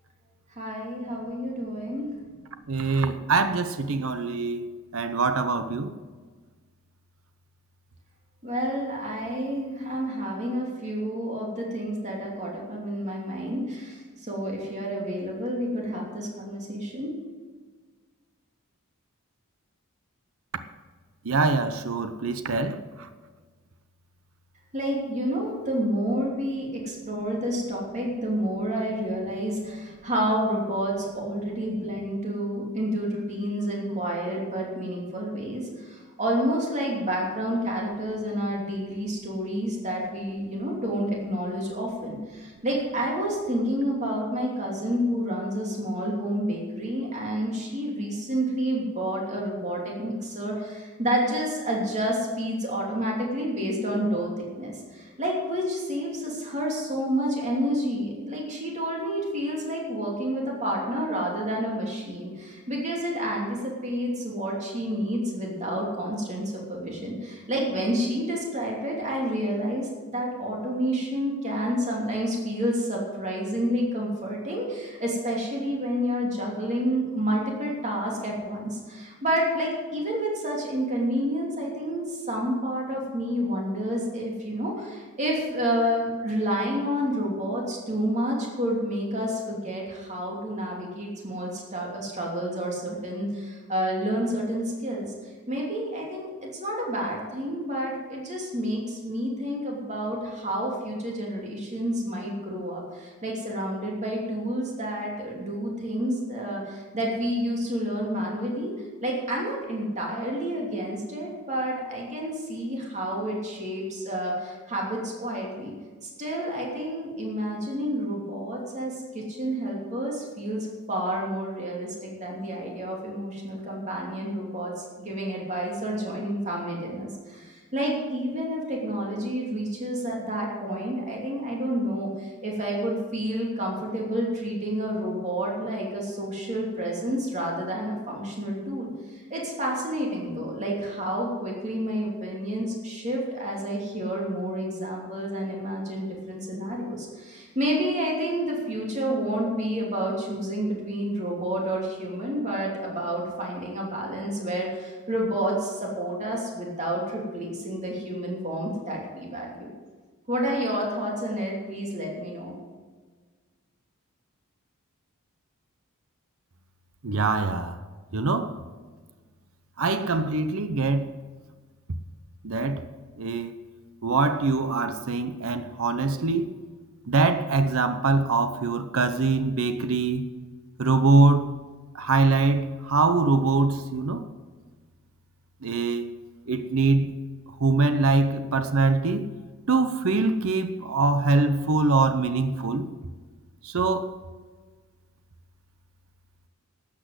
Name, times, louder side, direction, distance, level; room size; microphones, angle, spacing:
voice 1, 0.6-2.1 8.4-17.2 24.7-95.1 95.5-96.3 96.6-108.7 109.0-115.7 116.0-159.7 160.3-162.5, equal, 35° right, 2.9 m, -29 dB
voice 2, 2.7-5.9 21.2-23.1 167.0-167.8 168.1-168.5 169.8-171.1 172.4-172.8 173.2-173.6 174.0-176.5 177.1-180.2 180.8-181.5 181.9-184.2 185.6-186.1 186.5-187.1 187.6-189.3 189.7-192.9 193.6-194.1, right 3 dB, 70° right, 0.8 m, -23 dB
12.5 x 8.7 x 8.0 m
head